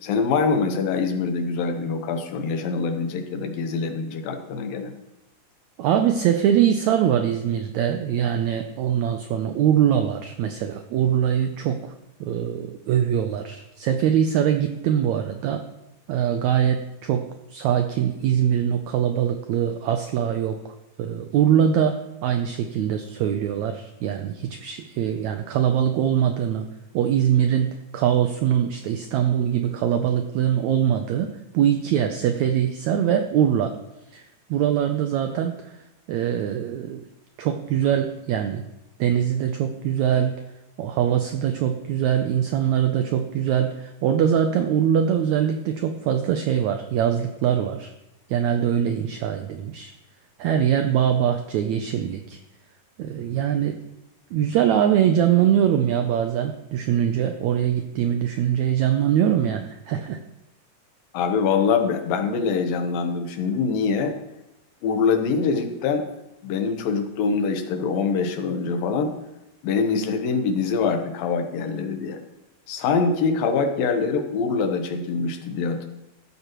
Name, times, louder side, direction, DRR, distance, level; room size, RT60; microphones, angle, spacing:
voice 1, 0.0-5.0 61.1-64.1 64.8-66.1 66.4-69.1 69.6-72.2 72.7-75.9, left 5 dB, 80° left, 6 dB, 2.8 m, -24 dB
voice 2, 5.8-11.9 12.2-15.7 16.1-26.7 26.9-33.7 34.1-34.2 34.5-35.8 36.1-37.0 37.4-38.6 39.0-40.3 40.8-47.9 48.3-49.9 50.4-52.4 53.0-53.8 54.3-60.2, right 9 dB, 85° right, 6 dB, 1.6 m, -22 dB
15.0 x 12.0 x 3.1 m, 0.91 s
omnidirectional pair, 4.0 m